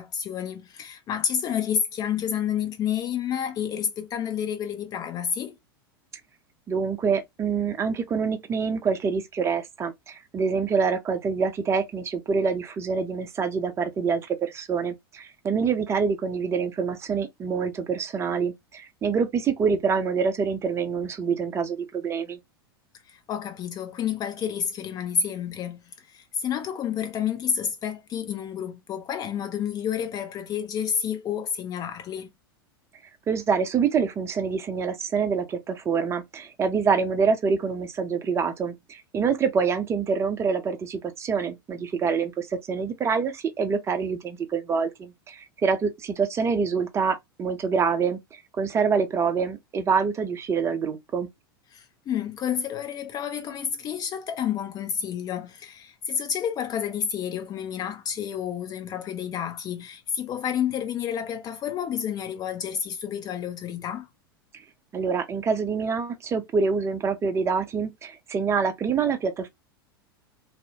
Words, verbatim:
Ma ci sono rischi anche usando nickname e rispettando le regole di privacy? Dunque, mhmm, anche con un nickname qualche rischio resta, ad esempio la raccolta di dati tecnici oppure la diffusione di messaggi da parte di altre persone. È meglio evitare di condividere informazioni molto personali. Nei gruppi sicuri però i moderatori intervengono subito in caso di problemi. Ho capito, quindi qualche rischio rimane sempre. Se noto comportamenti sospetti in un gruppo, qual è il modo migliore per proteggersi o segnalarli? Puoi usare subito le funzioni di segnalazione della piattaforma e avvisare i moderatori con un messaggio privato. Inoltre puoi anche interrompere la partecipazione, modificare le impostazioni di privacy e bloccare gli utenti coinvolti. Se la tu- situazione risulta molto grave, conserva le prove e valuta di uscire dal gruppo. Mm, conservare le prove come screenshot è un buon consiglio. Se succede qualcosa di serio, come minacce o uso improprio dei dati, si può fare intervenire la piattaforma o bisogna rivolgersi subito alle autorità? Allora, in caso di minacce oppure uso improprio dei dati, segnala prima la piattaforma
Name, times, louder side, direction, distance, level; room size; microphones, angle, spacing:
voice 1, 0.0-5.5 23.1-25.8 26.1-32.3 51.7-64.1, left 8 dB, 30° left, 0.7 m, -30 dB
voice 2, 6.7-22.4 33.3-48.2 48.6-51.3 64.9-69.5, right 5 dB, 20° right, 0.6 m, -26 dB
2.7 x 2.0 x 2.6 m
figure-of-eight pair, 90°, 13 cm